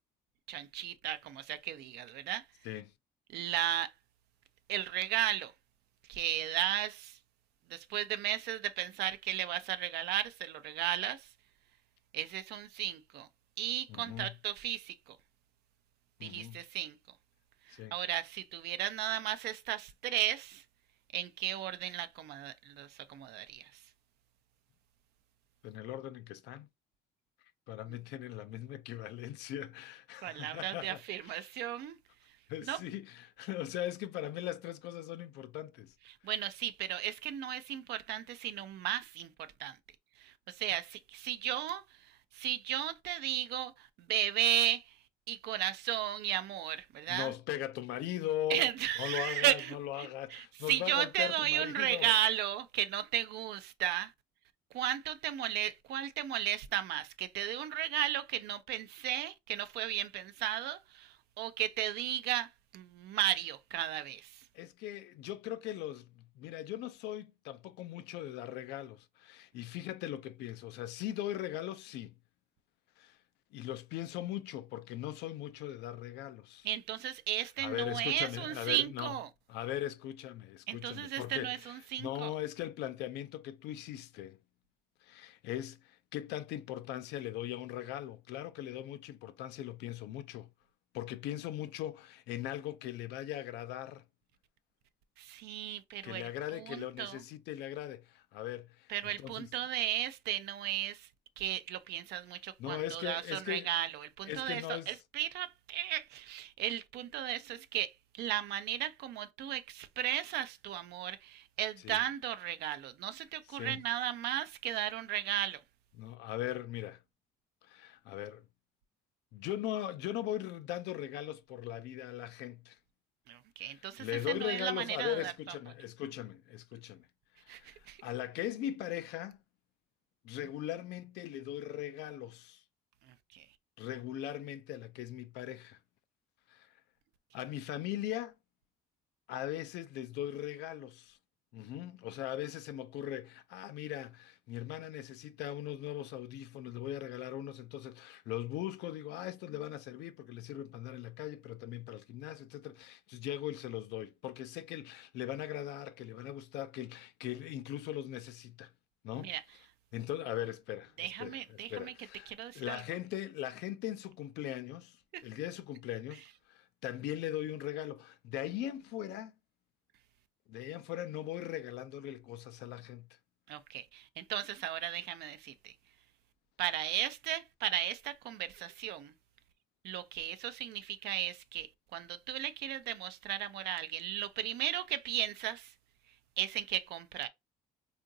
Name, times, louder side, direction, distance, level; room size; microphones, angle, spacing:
voice 1, 0.5-2.4 3.3-3.9 4.7-5.5 6.1-7.2 7.7-11.3 12.1-13.3 13.6-15.2 16.2-17.0 17.7-20.6 21.1-23.8 30.2-32.0 32.7-32.8 36.2-39.8 40.2-44.9 45.3-47.3 48.5-54.1 54.7-64.4 76.6-79.3 80.7-82.3 95.2-97.2 98.9-101.1 101.4-115.6 123.3-125.3 127.5-128.0 133.3-133.5 159.1-159.4 161.0-161.9 162.3-162.8 165.1-165.2 173.5-175.7 176.6-179.1 179.8-185.7 186.4-187.3, right 12 dB, 75° right, 0.5 m, -35 dB
voice 2, 13.9-14.4 16.2-16.6 17.7-17.9 25.6-26.7 27.7-31.5 32.5-35.9 47.1-48.7 49.0-52.1 64.5-72.1 73.0-73.2 73.5-76.7 77.6-79.1 79.5-84.4 85.0-90.5 90.9-94.0 96.0-99.5 102.6-103.7 104.3-104.9 111.8-112.0 113.5-113.8 115.9-117.0 117.6-118.5 119.3-122.8 123.6-127.1 127.4-129.4 130.2-132.6 133.8-135.8 136.5-136.7 137.3-138.3 139.3-141.2 141.5-158.7 159.0-159.3 159.9-165.0 165.2-169.3 170.5-173.1, left 13 dB, 85° left, 0.4 m, -40 dB
3.7 x 2.4 x 2.6 m
cardioid pair, 110°, 17 cm